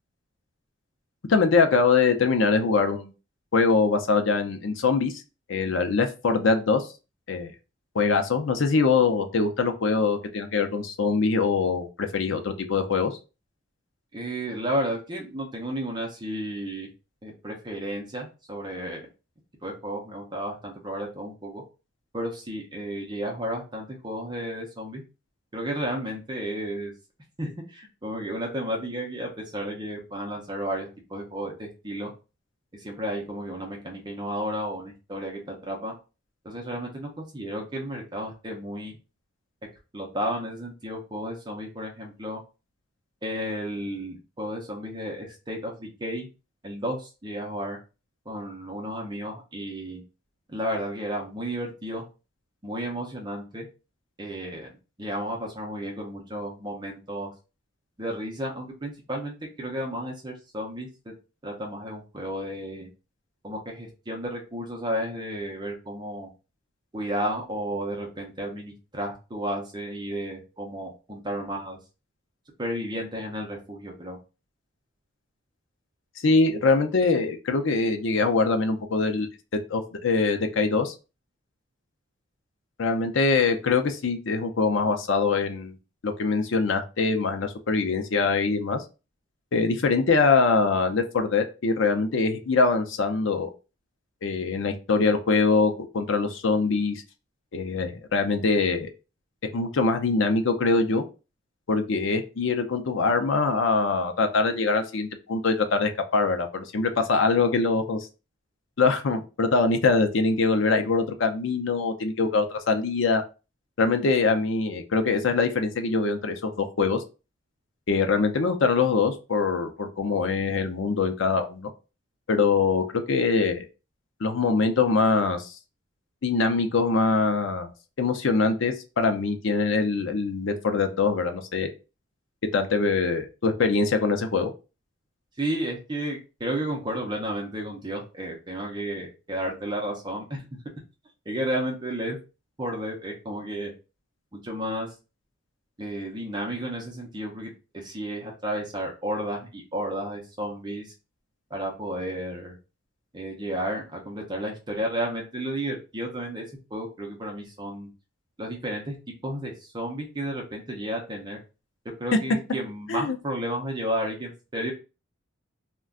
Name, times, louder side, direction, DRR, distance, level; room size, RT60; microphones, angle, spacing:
voice 1, 1.3-3.1 3.5-5.2 5.5-6.9 7.3-7.5 7.9-13.1 76.2-79.3 79.7-80.9 82.8-85.8 86.0-88.8 89.5-93.5 94.2-97.0 97.5-98.9 99.5-101.0 101.7-108.1 108.8-113.2 113.8-117.0 117.9-121.7 122.3-123.6 124.2-125.6 126.2-127.7 128.0-131.7 132.5-134.5 162.9-163.2, left 4 dB, 65° left, 7 dB, 0.5 m, -23 dB
voice 2, 14.1-16.9 17.2-19.1 19.6-21.6 22.1-25.0 25.5-26.9 27.4-32.1 32.8-35.9 36.4-39.0 39.9-42.4 43.2-46.3 46.6-47.8 48.3-50.0 50.5-52.1 52.6-53.7 54.2-57.3 58.0-60.9 61.4-62.9 63.4-66.3 66.9-71.8 72.6-74.2 135.4-140.4 141.3-142.2 142.6-143.7 144.3-144.9 145.8-150.8 151.5-152.5 153.1-156.4 156.7-157.9 158.4-159.0 159.2-161.4 162.0-164.7, equal, 20° right, -1 dB, 0.6 m, -32 dB
2.4 x 2.2 x 3.6 m, 0.31 s
head